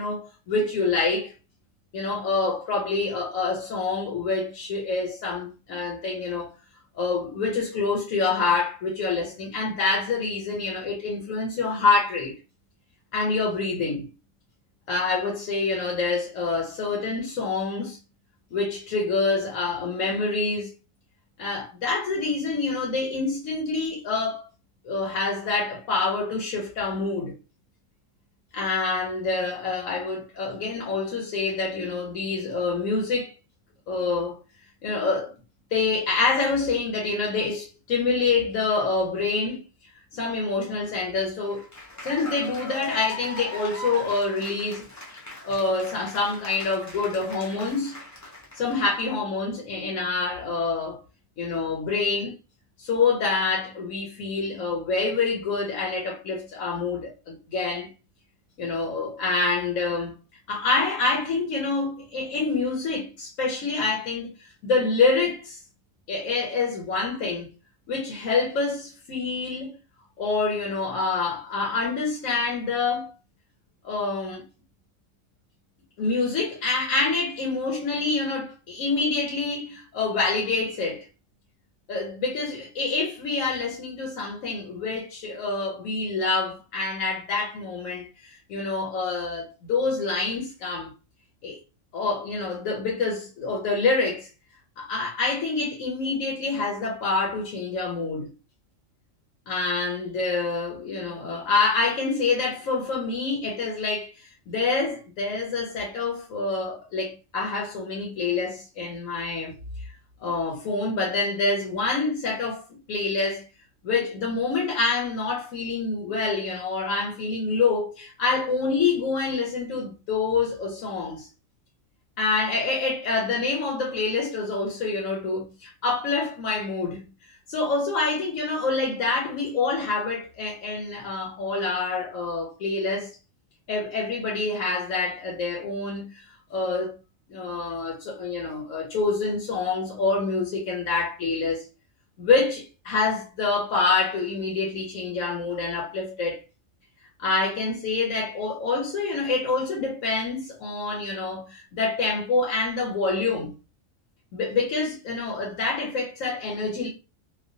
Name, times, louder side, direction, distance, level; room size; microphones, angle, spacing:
voice 1, 0.0-1.3 1.9-6.5 6.9-12.3 13.1-14.1 14.9-18.0 18.5-20.7 21.4-24.4 24.8-27.3 28.5-33.3 33.9-34.4 34.8-35.3 35.7-39.6 40.1-41.7 42.0-44.8 45.4-48.0 48.6-51.0 51.4-52.3 52.8-57.9 58.6-60.1 60.5-65.6 66.1-67.5 67.9-69.7 70.2-73.1 73.8-74.4 76.0-81.0 81.9-90.9 91.4-91.6 91.9-94.3 94.8-98.3 99.5-104.1 104.5-109.5 110.2-113.5 113.8-121.3 122.2-127.1 127.5-133.1 133.7-136.2 136.5-137.0 137.3-141.6 142.2-146.4 147.2-153.5 154.3-156.9, left 4 dB, 90° left, 1.1 m, -26 dB
Cheering / Applause, 41.5-49.0, left 2 dB, 30° left, 0.3 m, -39 dB
2.4 x 2.2 x 2.6 m
omnidirectional pair, 1.4 m